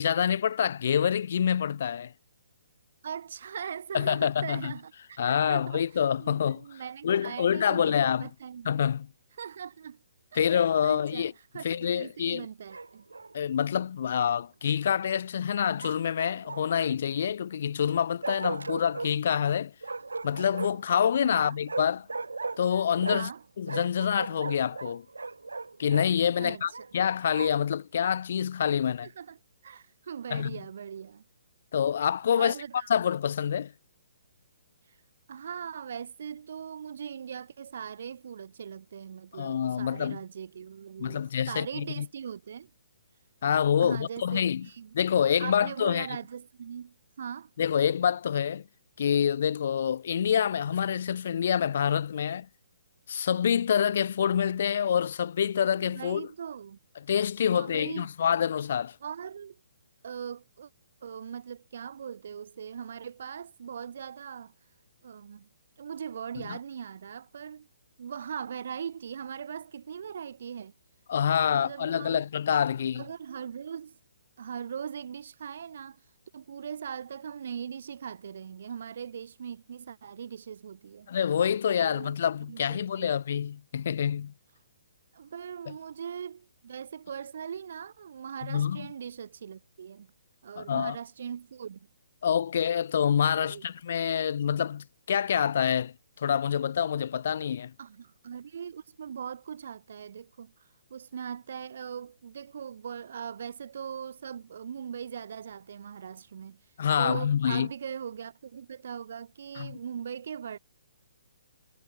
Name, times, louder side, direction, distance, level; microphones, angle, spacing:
voice 1, 0.0-2.1 3.9-4.7 5.2-6.6 7.0-8.3 8.6-9.1 10.3-11.3 11.6-12.5 13.3-19.7 20.2-22.1 22.6-23.3 23.6-25.0 25.8-29.1 30.3-30.6 31.7-32.5 32.9-33.7 39.4-40.2 41.0-42.1 43.4-44.7 44.9-46.1 47.6-48.6 49.0-52.5 53.1-56.3 57.1-59.0 66.5-66.6 71.1-73.0 81.1-84.3 88.4-88.9 90.6-91.0 92.2-97.7 106.8-107.7 109.6-109.8, left 8 dB, 55° left, 0.5 m, -27 dB
voice 2, 3.0-5.2 5.5-5.8 6.2-8.8 9.4-10.0 10.3-10.5 10.8-11.3 11.5-13.0 21.2-21.6 23.1-23.4 26.4-26.6 29.0-29.4 29.6-31.2 32.4-32.9 35.3-42.7 43.8-44.9 45.4-47.5 55.8-56.8 57.5-58.1 59.0-59.6 60.0-60.7 61.0-64.5 65.0-65.5 65.8-67.7 68.0-70.7 71.5-72.2 72.9-74.0 74.4-76.0 76.3-81.1 81.8-82.2 82.5-83.4 85.1-90.1 90.4-91.9 93.4-93.6 97.8-100.5 100.9-106.6 107.0-110.6, right 7 dB, 60° right, 5.0 m, -40 dB
Bark, 12.7-13.3 15.8-16.9 18.2-19.1 19.8-20.9 21.7-23.4 23.7-26.1 26.7-27.7, right 3 dB, 80° right, 5.4 m, -37 dB
figure-of-eight pair, 135°, 0 cm